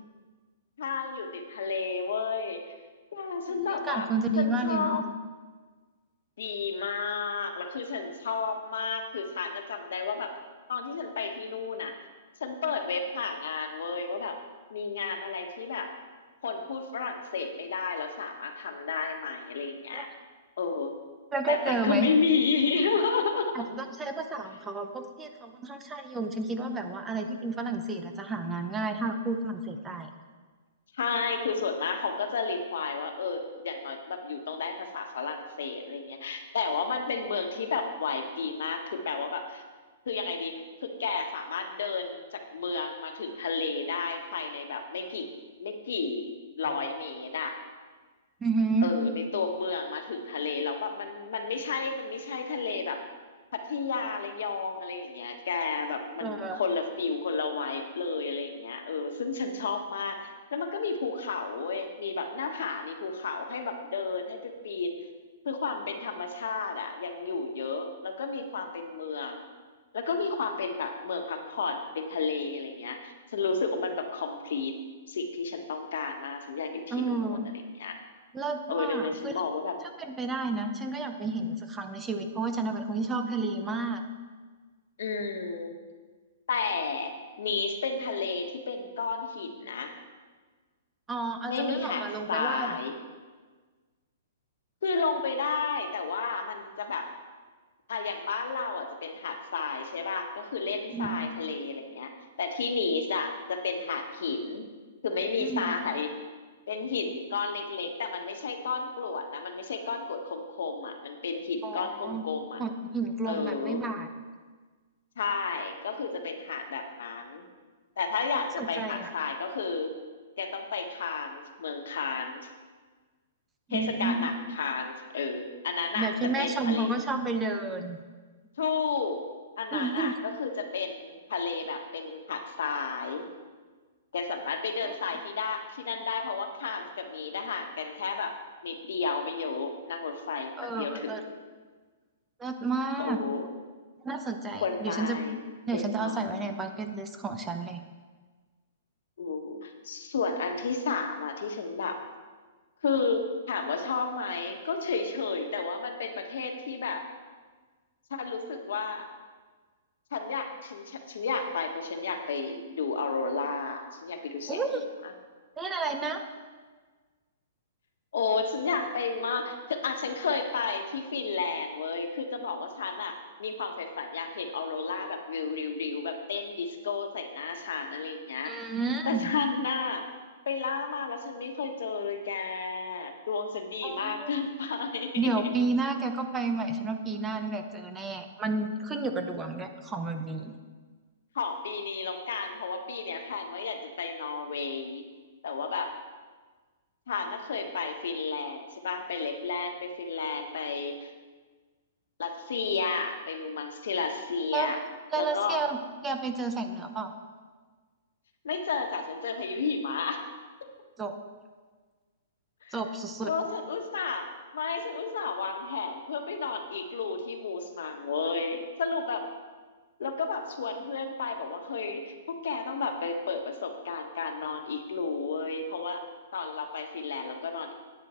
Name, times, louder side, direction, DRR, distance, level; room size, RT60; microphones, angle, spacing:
voice 1, 0.8-2.6 3.1-4.1 4.4-5.0 6.4-10.3 10.7-11.9 12.4-14.3 14.7-15.9 16.4-20.1 20.6-20.9 21.5-23.5 30.9-39.6 40.0-40.5 40.8-45.3 45.6-47.6 48.8-53.0 53.5-64.9 65.4-69.5 69.9-74.7 75.1-77.4 77.8-78.0 78.7-79.7 85.0-85.8 86.5-87.1 87.4-89.9 91.5-92.0 92.3-92.9 94.8-97.1 97.9-102.1 102.4-104.7 105.0-106.1 106.7-112.6 113.2-113.8 115.2-117.4 118.0-119.9 120.4-122.5 123.7-126.1 126.4-126.9 128.6-129.2 129.6-133.2 134.1-138.3 138.6-141.4 143.0-143.4 144.5-145.4 145.7-146.3 149.2-152.0 152.8-157.0 158.1-159.1 160.1-165.1 168.1-178.5 179.0-180.0 180.5-185.1 191.3-195.0 195.4-195.9 197.1-201.1 202.2-204.8 205.2-205.6 208.4-210.2 212.6-212.8 213.2-214.3 214.5-219.2 220.0-226.0 226.3-227.7, left 5 dB, 75° left, 5 dB, 1.4 m, -32 dB
voice 2, 3.5-5.0 19.9-20.1 21.3-22.1 23.5-30.1 48.4-48.9 56.2-56.6 76.9-77.5 78.3-79.3 80.1-84.0 91.1-92.8 100.9-101.2 105.4-105.8 111.6-112.2 112.6-114.1 118.6-119.1 123.7-124.3 126.0-128.0 129.7-130.2 134.8-135.0 140.6-141.2 142.4-143.2 144.0-145.2 145.7-147.8 164.5-164.8 165.6-166.3 178.4-179.2 183.8-184.3 185.2-190.5 204.5-204.7 205.1-207.1 211.0-211.2 212.7-213.3, right 3 dB, 10° right, 6 dB, 0.7 m, -31 dB
9.9 x 9.0 x 4.4 m, 1.4 s
hypercardioid pair, 160°, 0 cm